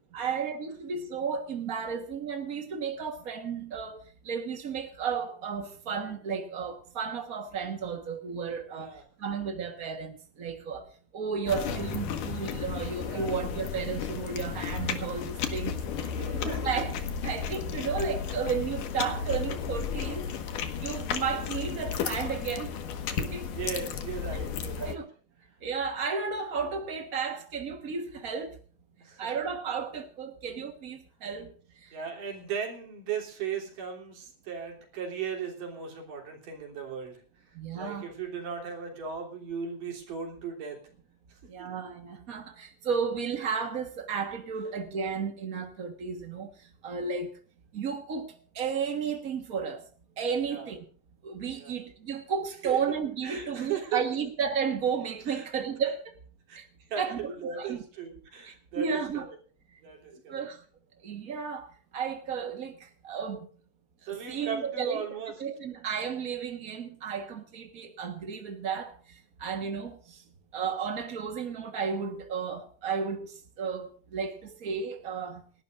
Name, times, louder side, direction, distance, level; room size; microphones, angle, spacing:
voice 1, 0.1-8.9 9.2-10.9 11.1-17.0 17.2-20.3 20.8-22.7 23.2-23.5 24.8-25.1 25.6-28.6 29.2-31.5 31.8-32.0 37.5-38.1 41.5-46.5 46.8-47.4 47.7-49.8 50.2-50.9 51.2-56.0 56.5-56.7 57.0-57.8 58.4-59.2 60.1-60.6 61.0-61.7 61.9-63.5 64.0-65.0 65.4-70.2 70.5-75.4, right 6 dB, 60° right, 0.9 m, -33 dB
voice 2, 8.7-9.0 11.5-11.8 13.0-13.6 16.1-16.8 23.5-25.0 29.0-29.4 31.9-40.8 41.3-41.7 50.5-50.7 51.5-51.8 52.6-53.0 53.2-54.0 55.3-55.5 56.5-56.6 56.9-59.4 59.8-60.5 64.0-65.3, right 6 dB, 80° right, 4.9 m, -37 dB
sound 1, 11.5-25.0, left 7 dB, 75° left, 3.0 m, -33 dB
28.5 x 12.0 x 2.5 m
omnidirectional pair, 3.8 m